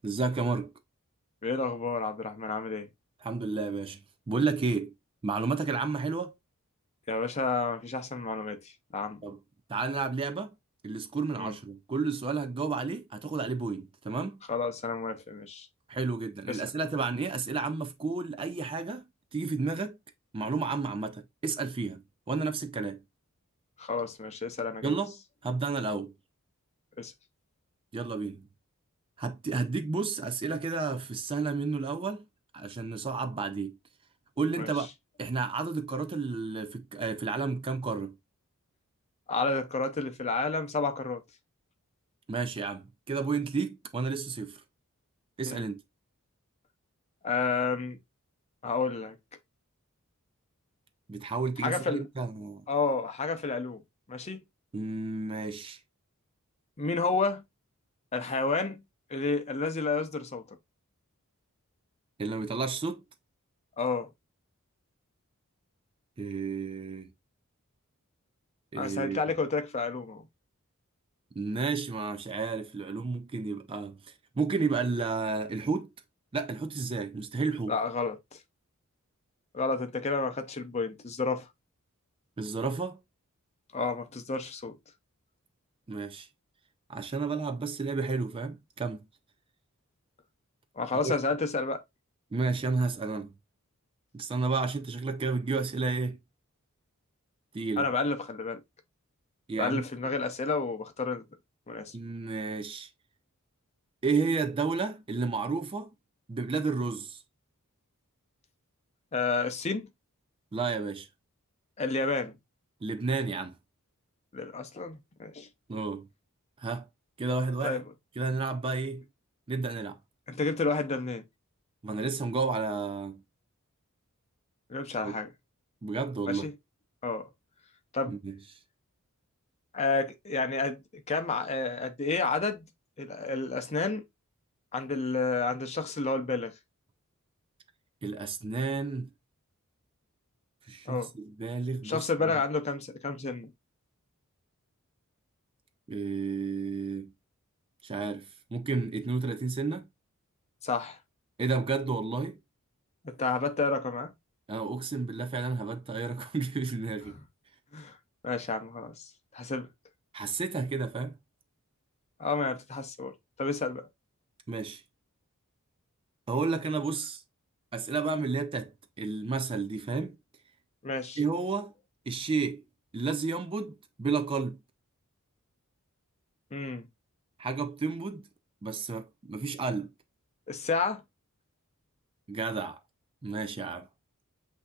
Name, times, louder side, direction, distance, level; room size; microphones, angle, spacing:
voice 1, 0.0-0.7 3.2-4.0 4.3-4.9 5.2-6.3 9.2-9.4 9.7-10.5 10.8-14.4 15.9-19.0 19.3-20.0 20.3-22.0 22.3-23.0 24.8-25.2 25.4-26.1 27.9-28.4 29.2-32.2 32.5-33.8 34.4-34.9 35.2-38.2 42.3-44.6 45.4-45.8 51.1-52.6 54.7-55.8 62.2-63.0 66.2-67.1 68.7-69.2 71.4-74.0 74.4-75.9 76.3-77.8 82.4-83.0 85.9-86.3 86.9-89.0 90.9-91.1 92.3-93.3 94.1-96.2 97.5-97.9 99.5-99.9 101.9-102.9 104.0-105.9 106.3-107.2 110.5-111.1 112.8-113.6 115.7-116.1 116.6-116.9 117.2-117.8 118.2-119.0 119.5-120.0 121.8-123.2 125.0-125.2 125.8-126.5 128.1-128.4 138.0-139.1 140.7-142.3 145.9-147.1 147.8-149.9 151.4-152.4 154.5-157.2 160.1-161.2 164.5-164.8 166.3-167.2 167.7-168.7 169.0-170.2 171.2-171.7 172.1-172.6 172.9-174.6 177.4-178.2 178.6-179.9 182.3-182.8 183.2-183.9, right 4 dB, 25° right, 0.3 m, -31 dB
voice 2, 1.4-2.9 7.1-8.6 8.9-9.2 11.4-11.6 14.5-15.7 16.5-16.7 23.8-24.9 27.0-27.1 34.6-34.7 39.3-41.2 45.5-45.6 47.2-48.0 48.6-49.2 51.6-52.0 52.7-53.8 54.1-54.4 56.8-57.4 58.1-58.8 59.1-60.4 63.8-64.1 68.7-70.2 77.7-78.2 79.5-81.5 83.7-84.8 90.8-91.8 97.8-98.6 99.6-101.2 101.7-101.9 109.1-109.9 111.8-112.3 114.3-115.5 117.6-117.8 120.3-121.2 124.7-125.3 126.3-126.5 127.0-127.3 127.9-128.1 129.7-130.8 131.1-132.7 133.0-134.0 134.7-136.5 140.9-141.1 141.8-143.5 150.6-151.0 153.0-154.1 157.7-158.0 158.2-159.7 162.2-163.9 170.8-171.2 176.5-176.9 180.5-181.0, left 4 dB, 30° left, 0.6 m, -30 dB
8.0 x 2.7 x 2.3 m
head